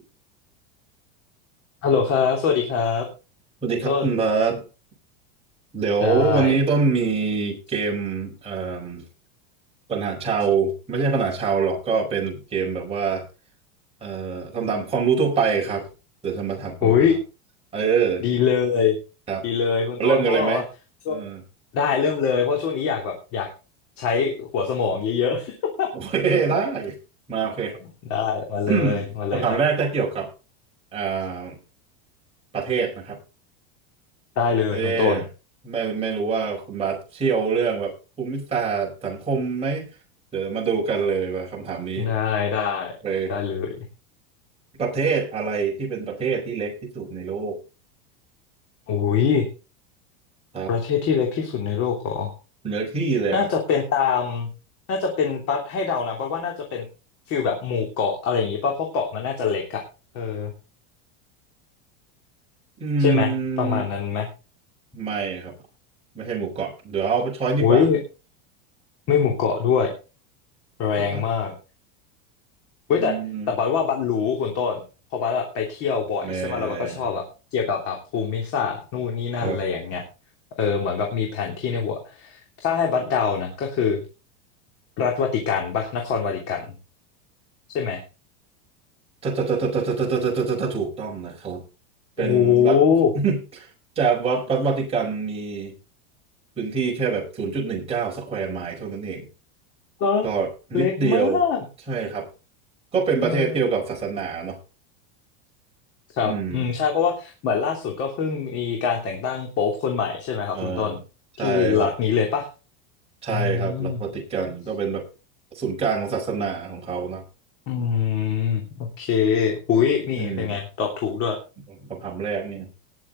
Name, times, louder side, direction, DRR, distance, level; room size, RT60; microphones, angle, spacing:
voice 1, 1.8-3.1 3.8-4.1 6.0-6.5 16.8-17.1 18.2-19.0 19.4-20.6 21.0-21.2 21.7-23.5 24.0-25.5 25.8-25.9 26.4-26.5 28.1-29.4 34.4-35.2 42.0-42.9 43.3-43.7 48.9-49.5 50.7-52.3 53.3-54.5 54.9-56.8 57.3-59.8 60.1-60.5 63.0-63.3 63.6-64.3 67.6-68.0 69.1-69.9 70.8-71.5 72.9-73.1 73.5-74.8 75.1-77.2 77.5-80.0 80.6-84.0 85.0-86.7 87.7-88.0 92.2-93.1 100.0-100.3 100.7-101.6 103.2-103.6 106.2-111.0 111.4-112.5 113.3-114.0 117.7-121.4, left 6 dB, 40° left, 1 dB, 3.2 m, -23 dB
voice 2, 3.6-4.6 5.7-9.0 9.9-13.2 14.0-15.9 16.2-17.1 17.7-18.2 19.3-19.4 20.0-20.6 21.1-21.4 25.9-26.9 27.3-27.8 28.7-30.3 30.9-31.5 32.5-33.2 34.7-35.2 35.6-37.9 38.2-39.9 40.3-42.1 43.0-43.3 44.8-47.6 50.5-50.7 52.6-53.5 62.8-63.9 64.9-65.5 66.1-67.9 71.0-71.2 72.9-73.5 76.2-77.1 79.4-79.6 89.2-91.6 92.2-92.8 93.1-93.7 93.9-95.7 96.6-99.3 100.2-101.4 101.9-102.3 102.9-104.6 106.2-106.7 110.5-110.9 111.4-111.9 113.2-115.1 115.5-117.2 120.2-120.6 121.8-122.7, right 5 dB, 15° right, -1 dB, 5.1 m, -25 dB
19.5 x 7.4 x 4.0 m, 0.32 s
supercardioid pair, 160°, 37 cm